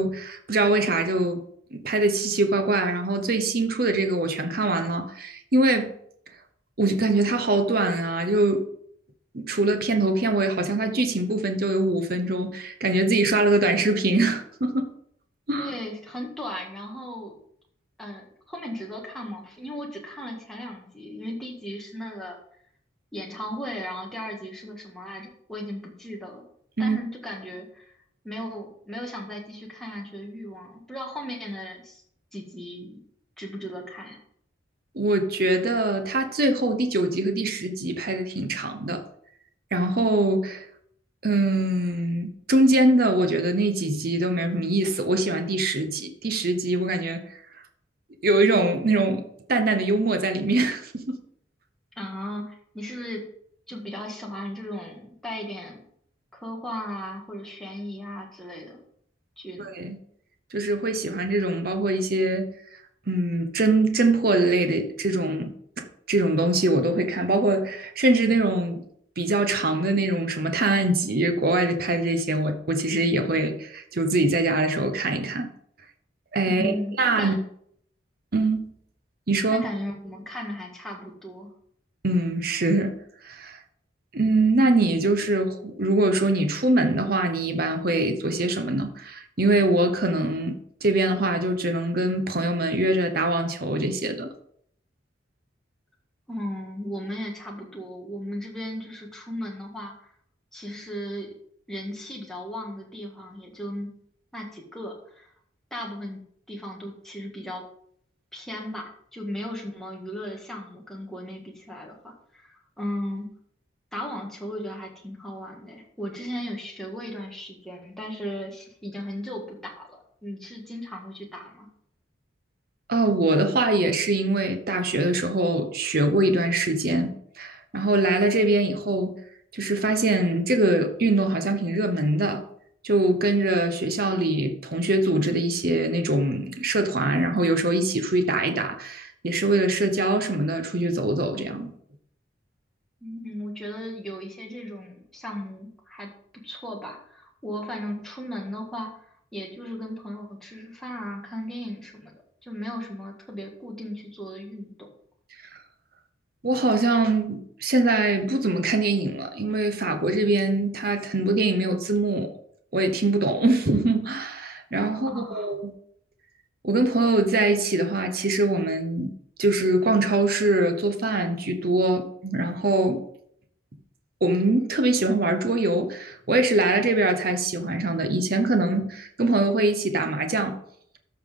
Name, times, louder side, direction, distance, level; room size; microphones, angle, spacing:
voice 1, 0.0-1.4 1.7-5.9 6.8-8.6 9.3-14.9 15.5-15.7 26.8-27.0 34.9-39.0 39.7-40.6 41.2-47.2 48.2-49.2 49.5-51.2 59.6-60.0 60.5-62.5 63.1-68.8 69.2-75.5 76.3-77.4 78.3-78.7 79.3-79.7 82.0-83.0 83.2-83.6 84.1-90.6 90.8-94.3 122.9-129.2 129.5-132.4 132.8-141.7 156.4-162.3 162.7-165.7 166.6-169.1 169.4-173.0 174.2-180.6, right 2 dB, 50° right, 0.9 m, -23 dB
voice 2, 15.6-17.4 18.0-22.4 23.1-26.4 26.8-27.9 28.2-32.0 32.3-33.0 33.4-34.2 52.0-53.3 53.7-55.8 56.3-58.8 59.4-59.7 76.4-77.4 79.5-81.5 96.3-100.1 100.5-101.3 101.7-103.9 104.3-105.3 105.7-106.2 106.5-107.6 108.3-113.3 113.9-121.7 143.0-152.1 152.4-154.9 164.9-165.5, equal, ahead, 1.8 m, -36 dB
13.5 x 5.6 x 3.8 m
head